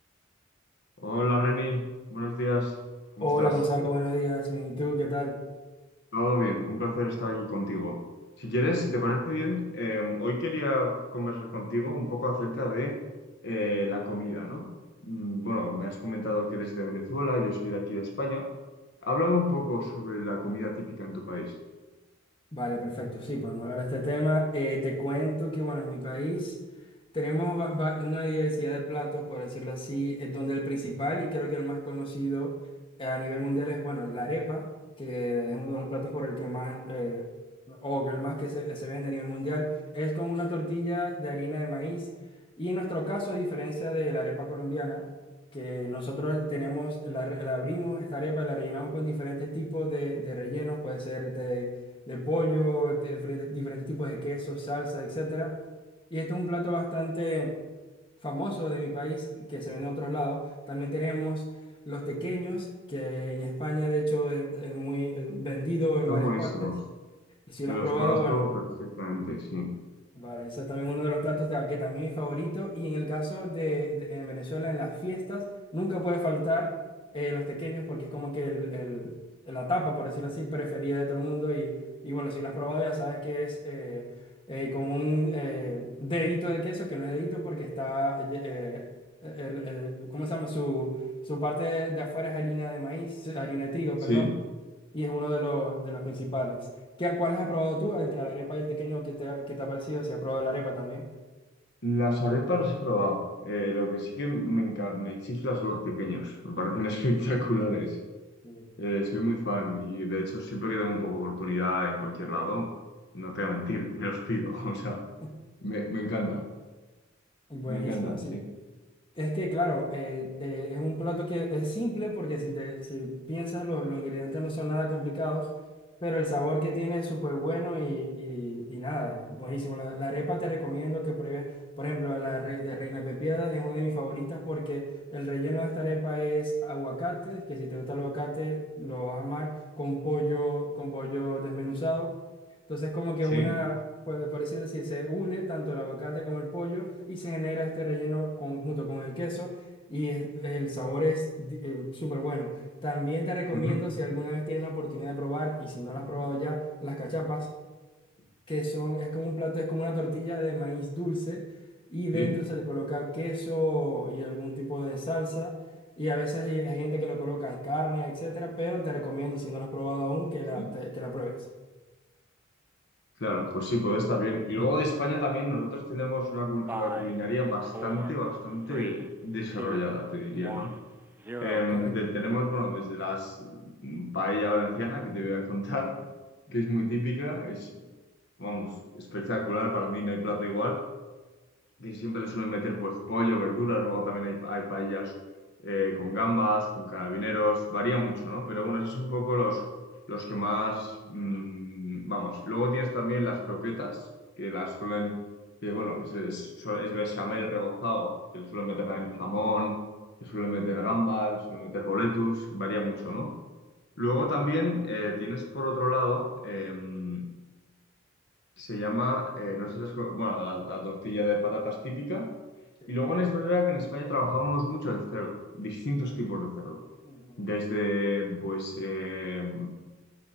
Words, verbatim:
Hola Reni, buenos días, ¿cómo Hola estás? Gonzalo, buenos días. Bien, ¿y tú qué tal? Todo bien, un placer estar aquí contigo. Si quieres, si te parece bien, eh, hoy quería conversar contigo un poco acerca de eh, la comida, ¿no? Mm, Bueno, me has comentado que eres de Venezuela, yo soy de aquí de España. Háblame un poco sobre la comida típica en tu país. Vale, perfecto. Sí, podemos hablar de este tema. Eh, te cuento que, bueno, en mi país tenemos va- va- una diversidad de platos, por decirlo así, eh, donde el principal y creo que el más conocido eh, a nivel mundial es, bueno, la arepa, que es uno de los platos por el que más, eh, o el más que se, se vende a nivel mundial. Es con una tortilla de harina de maíz. Y en nuestro caso, a diferencia de la arepa colombiana, que nosotros tenemos, la, la abrimos, esta arepa la rellenamos con diferentes tipos de, de rellenos, puede ser de de pollo, de diferentes, diferentes tipos de queso, salsa, etcétera. Y este es un plato bastante famoso de mi país que se ve en otros lados. También tenemos los tequeños, que en España de hecho es, es muy vendido en Son varias partes. buenísimos. Y si lo has Los probado, conozco bueno, perfectamente, sí. vale, ese es también uno de los platos que que también es favorito. Y en el caso de, de- en Venezuela, en las fiestas, nunca puede faltar eh, los tequeños porque es como que el, el- la tapa, por decirlo así, preferida de todo el mundo. Y, y bueno, si lo has probado ya sabes que es eh, eh, como un eh, dedito de queso, que no es dedito porque está, eh, el- el- ¿cómo se llama? Su, su parte de, de afuera es harina de maíz, harina de trigo, perdón. Sí. Y es uno de los, de los principales. ¿Qué, cuáles has probado tú? Entre la arepa y el tequeño, ¿qué te, ha- qué te ha parecido? Si has probado la arepa también. Las arepas las he probado. Eh, lo que sí que me, enca- me chifla son los pequeños. Me parecen espectaculares. Sí. Eh, soy muy fan y de hecho siempre que tengo un poco de oportunidad en cualquier lado, no te voy a mentir, me los pido. O sea, me, me encanta, me Buenísimo, encantan, sí. sí. Es que, claro, eh, eh, es un plato que es simple porque si, te- si piensas, los, los ingredientes no son nada complicados, pero el sabor que tiene es súper bueno y, y, y nada, buenísimo. La, la arepa te recomiendo que pruebes, por ejemplo, la re- de Reina Pepiada es una de mis favoritas porque el relleno de esta arepa es aguacate, que si te gusta el aguacate lo vas a amar, con pollo, con pollo desmenuzado. Entonces, como que Sí, una, puede parecer decir, se une tanto el aguacate como el pollo y se genera este relleno con- junto con el queso y el, el sabor es eh, súper bueno. También te recomiendo, ujú, si alguna vez tienes la oportunidad de probar, y si no lo has probado ya, las cachapas, que son, es como un plato, es como una tortilla de maíz dulce y dentro sí, se le coloca queso y algún tipo de salsa y a veces hay, hay gente que lo coloca carne, etcétera, pero te recomiendo, si no lo has probado aún, que la, sí. te- que la pruebes. Claro, pues sí, puede estar bien. Y luego de España también nosotros tenemos una cultura Five, culinaria bastante, four, bastante three, two, desarrollada, te diría, ¿no? one, zero. Em, de- Correcto. tenemos, bueno, desde las mm, paella valenciana, que te voy a contar, que es muy típica, es, vamos, espectacular, para mí no hay plato igual, que siempre le suelen meter pues pollo, verduras, luego también hay, hay paellas eh, con gambas, con carabineros, varía mucho, ¿no? Pero bueno, esos son un poco los, los que más, mm, vamos, luego tienes también las croquetas, que las suelen, que bueno, es, es, so- es bechamel rebozado, que le suelen meter también jamón, le suelen meter gambas, le suelen meter boletus, varía mucho, ¿no? Luego también eh, tienes por otro lado, em, se llama, eh, no sé si es, bueno, la, la tortilla de patatas típica. Y Sí. luego es verdad que en España trabajamos mucho el cerdo, distintos tipos de cerdo. Ujú. Desde, pues, eh,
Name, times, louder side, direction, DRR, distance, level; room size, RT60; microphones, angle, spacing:
voice 1, 1.0-1.8 2.1-2.7 3.2-3.5 6.1-7.9 8.4-12.9 13.4-14.7 15.0-18.5 19.0-21.5 66.1-66.8 67.7-69.7 94.1-94.3 101.8-108.0 108.8-112.7 113.1-115.0 115.6-116.4 117.7-118.5 143.3-143.6 153.5-153.9 162.1-162.4 170.6-170.7 173.2-180.7 181.4-185.9 186.5-187.7 188.4-190.8 191.8-195.1 195.6-199.6 200.1-204.0 204.4-205.2 205.6-209.7 210.2-213.3 214.0-217.2 218.6-222.3 222.9-226.8 227.4-229.7, left 1 dB, 60° left, 1 dB, 1.2 m, -30 dB
voice 2, 3.2-5.4 22.5-26.6 27.1-32.5 33.0-34.7 35.0-37.3 37.7-42.1 42.6-45.0 45.5-51.7 52.1-55.6 56.1-57.5 58.2-61.4 61.8-66.7 67.5-68.4 70.1-76.7 77.1-79.1 79.4-81.8 82.0-84.1 84.5-88.9 89.2-90.9 91.2-94.3 94.9-96.6 97.0-101.1 108.4-108.7 115.2-115.3 117.5-118.3 119.1-125.5 126.0-131.5 131.8-142.1 142.7-143.8 144.1-149.5 149.9-157.5 158.5-161.4 161.9-165.5 166.0-171.4 181.7-181.9 186.5-186.6 222.8-222.9 227.0-227.4, equal, 25° left, 0 dB, 1.7 m, -31 dB
Male speech man speaking, 176.7-177.1 177.7-178.1 178.7-179.1 179.5-180.0 180.4-180.8 181.2-181.7, right 2 dB, 10° right, 0.3 m, -38 dB
13.5 x 8.8 x 3.0 m, 1.2 s
head